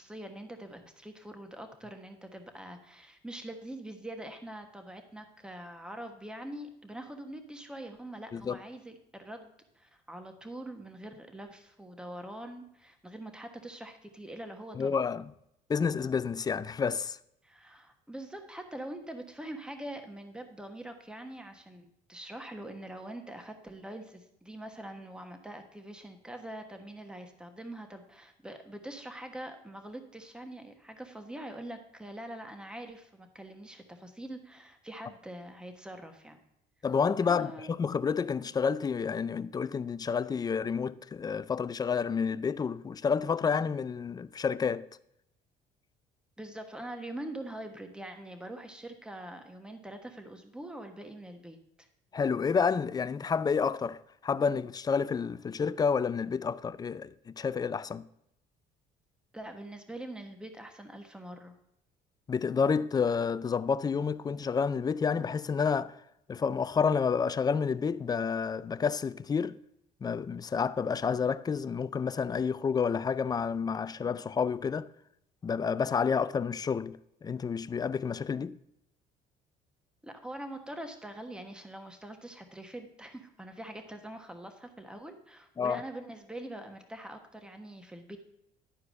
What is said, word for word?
الشخصيه ان انت تبقى ستريت فورورد اكتر، ان انت تبقى مش لذيذ بالزياده. احنا طبيعتنا كعرب يعني بناخد وبندي شويه، هم لا، هو بالظبط. عايز الرد على طول من غير لف ودوران، من غير ما حتى تشرح كتير الا لو هو طلب. هو بزنس از بزنس يعني بس. بالظبط، حتى لو انت بتفهم حاجة من باب ضميرك يعني عشان تشرح له ان لو انت اخدت اللايسنس دي مثلا وعملتها اكتيفيشن كذا، طب مين اللي هيستخدمها، طب ب- بتشرح حاجة ما غلطتش يعني حاجة فظيعة، يقولك لا لا لا انا عارف، ما تكلمنيش في التفاصيل، في حد هيتصرف يعني. طب هو انت ف بقى بحكم خبرتك، انت اشتغلتي يعني، انت قلت ان انت اشتغلتي ريموت الفتره دي، شغاله من البيت، واشتغلتي فتره يعني من في شركات. بالظبط، انا اليومين دول هايبرد، يعني بروح الشركة يومين ثلاثة في الاسبوع والباقي من البيت. حلو. ايه بقى ال- يعني انت حابه ايه اكتر؟ حابه انك بتشتغلي في ال- في الشركه ولا من البيت اكتر؟ ايه انت شايفه ايه الاحسن؟ لا، بالنسبة لي من البيت احسن الف مرة. بتقدري ت- تظبطي يومك وانت شغاله من البيت؟ يعني بحس ان انا الف- مؤخرا لما ببقى شغال من البيت ب- بكسل كتير. ما ساعات مبقاش عايز اركز، ممكن مثلا اي خروجه ولا حاجه مع مع الشباب صحابي وكده، ببقى بسعى عليها اكتر من الشغل. انت مش بيقابلك المشاكل دي؟ لا، هو انا مضطره اشتغل يعني، عشان لو ما اشتغلتش هترفد وانا في حاجات لازم اخلصها في الاول. ولا انا اه. بالنسبه لي ببقى مرتاحه اكتر يعني في البيت.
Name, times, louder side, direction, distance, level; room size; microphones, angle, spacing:
voice 1, 0.0-15.0 17.4-36.4 37.2-37.7 46.4-51.9 59.3-61.5 80.0-88.2, right 1 dB, 5° right, 1.3 m, -44 dB
voice 2, 14.8-15.3 15.7-17.2 36.8-44.9 52.1-58.1 62.3-66.0 66.3-69.6 70.0-74.9 75.4-78.6 85.6-85.8, left 6 dB, 25° left, 0.4 m, -29 dB
11.5 x 4.7 x 6.4 m
cardioid pair, 110°, 17 cm